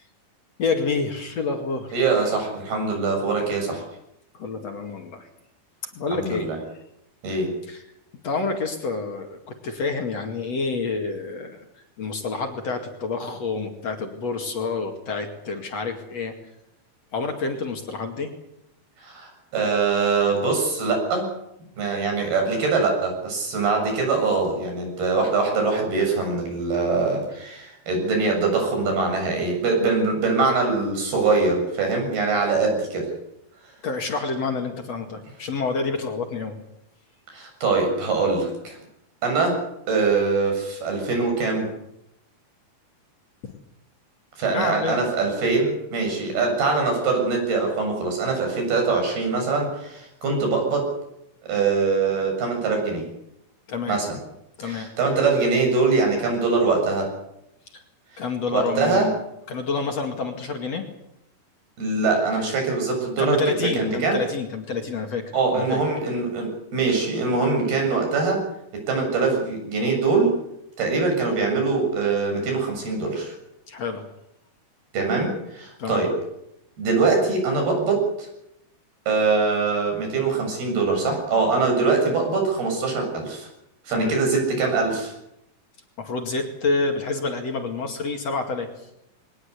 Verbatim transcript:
يا كبير، ايه الاخبار؟ ايه يا صاحبي، الحمد لله. اخبارك ايه يا صاحبي؟ كله تمام والله. بقول لك الحمد ايه، لله. ايه؟ انت عمرك يا اسطى كنت فاهم يعني ايه المصطلحات بتاعه التضخم وبتاعه البورصه وبتاعه مش عارف ايه؟ عمرك فهمت المصطلحات دي؟ آه بص، لا. ما- يعني قبل كده لا، بس بعد كده اه يعني انت واحده واحده الواحد بيفهم ال- الدنيا، التضخم ده معناها ايه بال- بال- بالمعنى الصغير، فاهم؟ يعني على قد كده. طب اشرح لي المعنى اللي انت فهمته، طيب عشان المواضيع دي بتلخبطني يوم. طيب هقول لك. انا آه في ألفين وكام؟ ما فانا انا علينا. في ألفين، ماشي. آه، تعالى نفترض ندي ارقام وخلاص. انا في ألفين وتلاتة وعشرين مثلا كنت بقبض آه تمن تلاف جنيه تمام. مثلا. تمام. تمن تلاف جنيه دول يعني كام دولار وقتها؟ كام دولار وقتها؟ وقتها كان الدولار مثلا ب تمنتاشر جنيه. لا انا مش فاكر بالظبط كان ب الدولار ك- تلاتين، كان كان ب بكام. تلاتين، كان ب تلاتين، انا فاكر اه انا فاكر. المهم إن إن- ماشي، المهم كان وقتها ال تمن تلاف جنيه دول تقريبا كانوا بيعملوا آه ميتين وخمسين دولار. حلو. تمام. تمام. طيب دلوقتي انا بقبض آه ميتين وخمسين دولار، صح؟ اه انا دلوقتي بقبض خمستاشر ألف. فانا كده تمام. زدت كام الف؟ المفروض زدت بالحسبه القديمه بالمصري سبعة آلاف.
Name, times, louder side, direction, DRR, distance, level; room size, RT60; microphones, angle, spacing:
voice 1, 0.6-2.0 4.3-5.2 5.9-6.5 7.7-7.8 8.2-11.6 12.0-16.3 17.1-18.3 33.8-36.6 43.4-43.5 44.5-45.1 53.7-54.0 54.6-54.9 57.7-57.8 58.2-59.1 59.5-60.9 63.2-65.2 65.5-65.8 73.7-74.0 75.8-76.1 83.9-84.2 86.0-88.7, left 4 dB, 45° left, 4 dB, 3.0 m, -28 dB
voice 2, 1.9-3.8 6.1-6.6 7.2-7.5 19.0-21.3 21.8-33.1 37.3-38.8 39.2-39.6 39.9-41.7 44.4-50.9 51.4-53.1 53.9-54.2 54.6-57.1 58.1-58.2 58.5-59.1 61.8-64.2 65.3-68.4 68.9-70.4 70.8-73.3 74.9-76.1 76.8-78.3 79.1-83.5 83.9-85.1, right 4 dB, 75° right, 3 dB, 9.4 m, -23 dB
22.5 x 19.5 x 8.3 m, 0.82 s
omnidirectional pair, 4.4 m